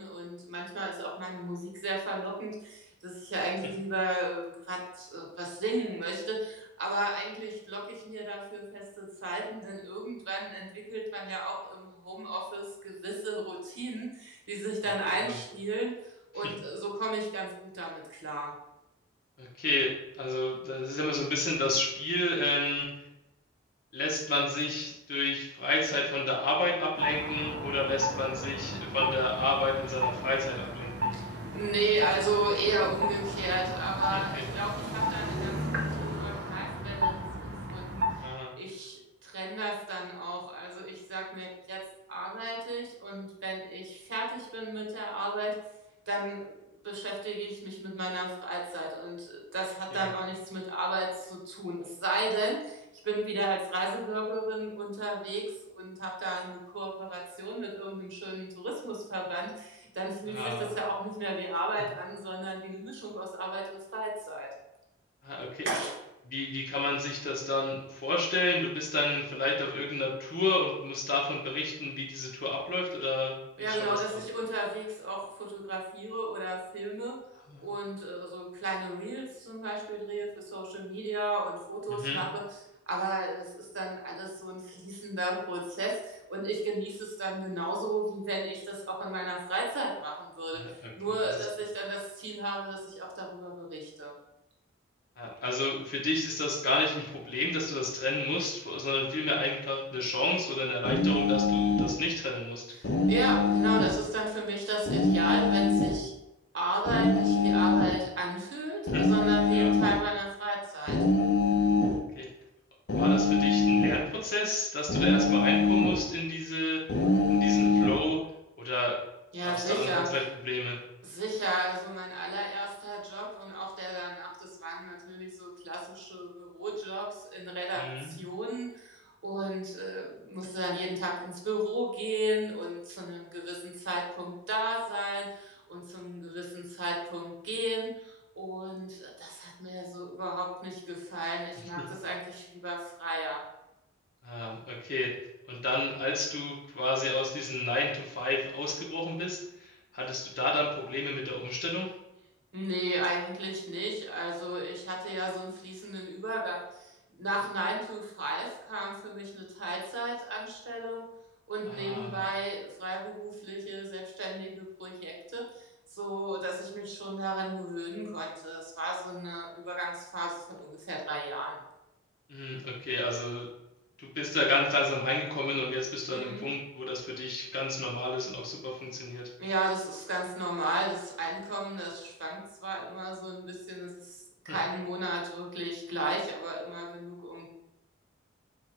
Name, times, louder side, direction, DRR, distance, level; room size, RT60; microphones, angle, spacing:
voice 1, 0.0-15.9 16.3-18.5 31.1-38.3 38.6-41.8 42.1-45.5 46.1-46.5 46.8-55.4 55.7-64.5 65.6-66.0 73.6-77.2 77.6-82.4 82.9-90.6 90.9-94.1 102.8-106.1 106.5-111.0 119.3-120.1 121.0-143.4 152.5-161.0 161.5-165.7 165.9-171.6 176.1-176.4 179.4-187.5, right 1 dB, 90° right, -1 dB, 1.1 m, -34 dB
voice 2, 19.4-22.9 23.9-31.1 34.1-34.4 38.2-38.6 49.9-50.1 60.3-60.7 65.2-65.7 66.2-74.2 77.5-77.7 81.9-82.2 90.6-90.7 91.1-91.4 95.2-102.6 108.9-109.0 109.5-109.7 112.2-112.3 113.0-117.0 117.3-118.2 118.6-119.0 119.4-120.8 127.8-128.1 141.8-141.9 144.2-145.1 145.5-151.9 161.7-162.2 172.3-173.5 174.0-179.3 184.5-184.6, left 2 dB, 50° left, -1 dB, 0.9 m, -31 dB
Crosswalk Signal, 26.9-38.3, equal, 60° right, 0.6 m, -34 dB
sound 1, 100.8-102.0 102.8-104.0 104.9-106.0 106.9-108.0 108.9-110.0 110.9-112.0 112.9-114.0 114.9-116.0 116.9-118.0, left 4 dB, 65° left, 0.5 m, -24 dB
3.5 x 2.5 x 4.3 m, 0.90 s
head